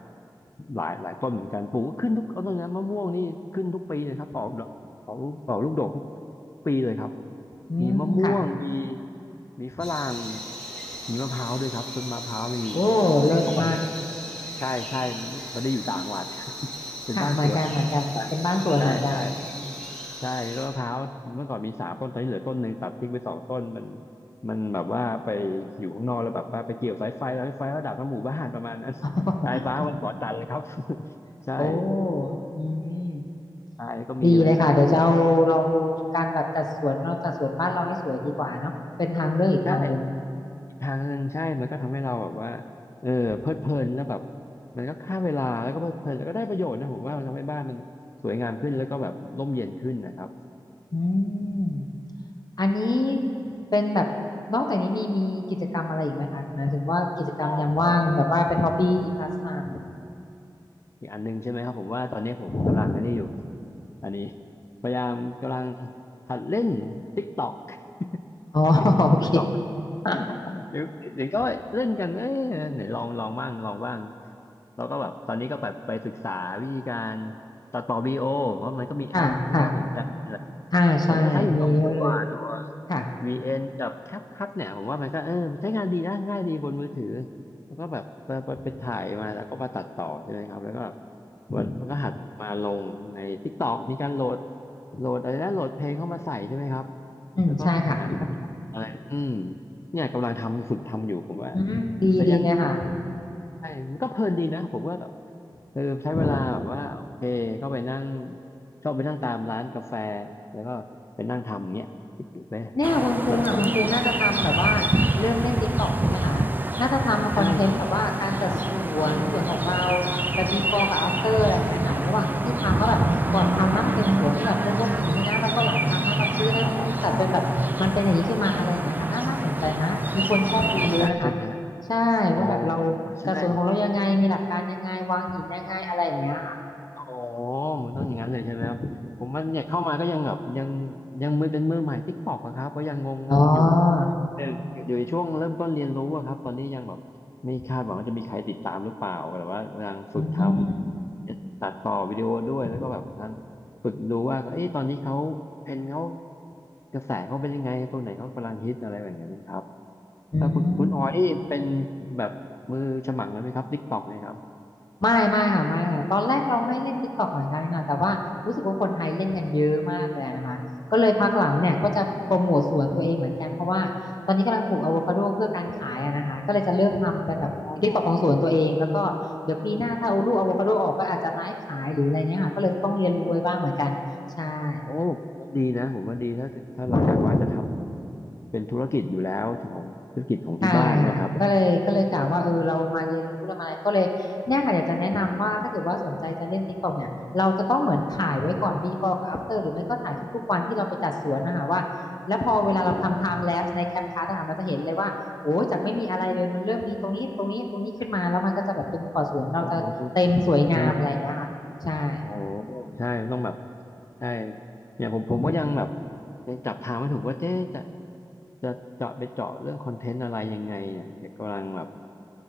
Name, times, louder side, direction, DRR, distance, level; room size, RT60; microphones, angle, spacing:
voice 1, 0.6-4.7 5.1-6.0 6.6-7.1 7.8-9.0 9.6-10.4 11.1-12.8 13.5-13.8 14.6-16.5 17.1-17.6 18.1-18.3 18.8-19.3 20.2-24.0 24.4-29.0 29.4-31.1 31.5-31.9 33.8-35.0 39.7-40.0 40.8-42.7 43.0-44.4 44.7-47.9 48.2-50.3 57.4-58.1 61.0-63.3 64.0-64.3 64.8-65.9 66.3-68.1 69.0-69.1 69.3-69.5 70.5-74.1 74.8-77.4 77.7-80.4 81.1-82.7 83.2-87.3 87.7-90.9 91.5-94.4 95.0-96.9 97.5-98.1 98.7-99.6 99.9-101.6 102.2-102.7 103.6-105.1 105.7-108.4 108.8-110.8 111.2-111.9 112.3-112.8 113.3-113.9 117.3-117.7 126.6-127.6 130.7-131.6 132.4-132.8 133.2-133.6 137.0-138.8 139.2-143.8 144.4-147.0 147.4-150.7 151.6-153.4 153.8-155.4 155.7-156.2 156.9-159.6 160.4-162.4 162.7-164.4 177.4-178.0 179.9-180.4 183.2-183.3 184.8-187.7 188.5-191.3 202.6-203.4 209.6-210.1 210.8-211.0 212.2-213.6 214.2-214.6 215.0-215.9 216.5-217.9 218.6-221.9, left 2 dB, 35° left, 10 dB, 0.5 m, -30 dB
voice 2, 7.7-8.3 12.7-13.8 17.1-19.2 29.0-29.1 29.5-29.6 31.6-33.2 34.2-38.7 39.0-40.0 50.9-51.9 52.6-53.2 53.7-54.0 54.5-55.4 55.7-59.8 62.5-62.9 68.5-69.3 70.0-70.5 79.1-79.7 80.7-82.2 82.9-83.0 91.5-91.7 97.3-98.4 101.5-102.9 106.1-106.4 112.7-114.8 115.1-116.5 116.8-120.0 120.4-123.0 123.3-127.4 127.8-131.3 131.9-133.0 133.3-136.6 137.9-138.1 138.6-138.7 143.3-144.1 150.1-150.5 152.8-152.9 160.3-161.0 165.0-168.2 168.4-170.6 170.9-173.9 174.3-177.5 177.8-179.1 179.5-184.0 184.4-184.8 186.8-187.4 190.6-197.1 197.3-200.2 200.5-201.8 202.3-205.1 205.4-209.8 210.1-211.5 211.8-212.2 215.3-215.5, left 2 dB, 55° left, 4 dB, 1.1 m, -24 dB
sound 1, 9.8-20.7, equal, 10° left, 3.2 m, -37 dB
Summer day, 112.8-131.1, right 2 dB, 25° right, 0.4 m, -25 dB
21.0 x 9.8 x 4.1 m, 2.8 s
wide cardioid pair, 65°, 8 cm